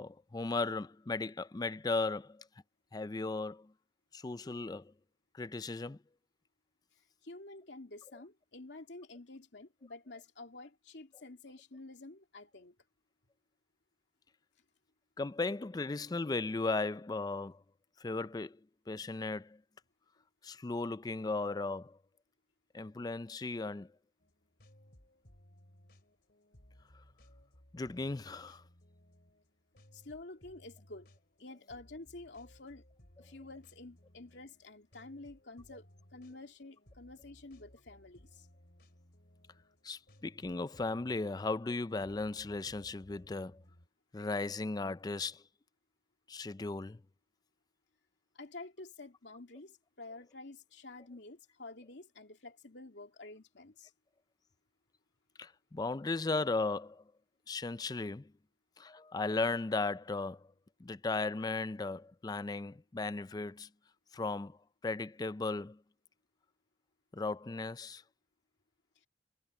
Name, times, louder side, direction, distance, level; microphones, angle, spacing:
voice 1, 0.0-2.4 2.9-3.7 4.1-4.9 5.3-6.0 15.2-17.6 18.0-18.6 18.9-19.6 20.4-22.0 22.7-23.9 27.7-28.6 39.8-43.6 44.1-45.4 46.3-47.0 55.4-57.0 57.5-58.3 58.8-60.4 60.8-63.7 64.1-64.6 64.8-65.8 67.1-68.0, left 3 dB, 20° left, 0.4 m, -36 dB
voice 2, 7.2-12.7 29.9-31.1 31.4-32.8 33.2-38.5 48.3-53.9, left 2 dB, 80° left, 2.6 m, -50 dB
sound 1, 24.2-43.9, equal, 60° left, 4.0 m, -62 dB
head